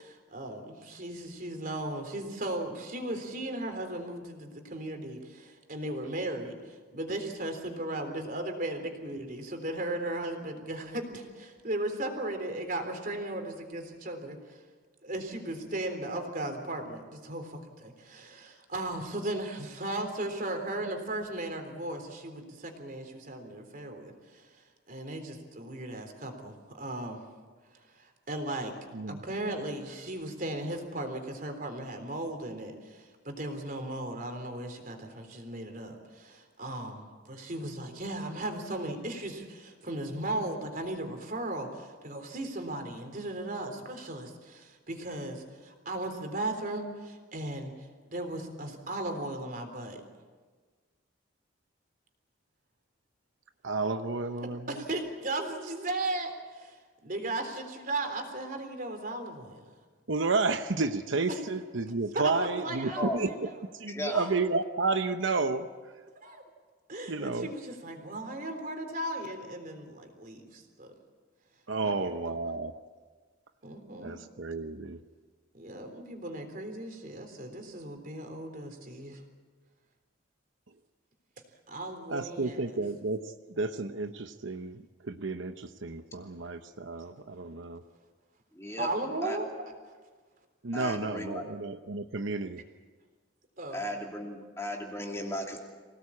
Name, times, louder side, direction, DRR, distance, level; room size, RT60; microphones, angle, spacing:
voice 1, 0.0-14.6 15.0-27.2 27.7-28.7 29.1-50.0 54.7-59.7 61.3-61.4 62.1-63.7 64.1-64.2 66.2-66.4 66.9-70.9 71.8-72.1 73.6-74.1 75.5-79.2 81.7-82.8 88.8-89.7 93.6-93.8, right 1 dB, 40° right, 5 dB, 3.7 m, -36 dB
voice 2, 53.6-54.7 60.1-65.7 67.1-67.5 71.7-72.7 74.0-75.0 82.1-87.8 90.6-92.6, right 3 dB, 70° right, 8 dB, 0.9 m, -31 dB
voice 3, 63.0-63.3 63.9-64.3 88.5-88.9 89.2-89.5 90.7-91.5 93.7-95.6, left 1 dB, 15° left, 1 dB, 2.8 m, -36 dB
25.5 x 18.0 x 8.6 m, 1.4 s
head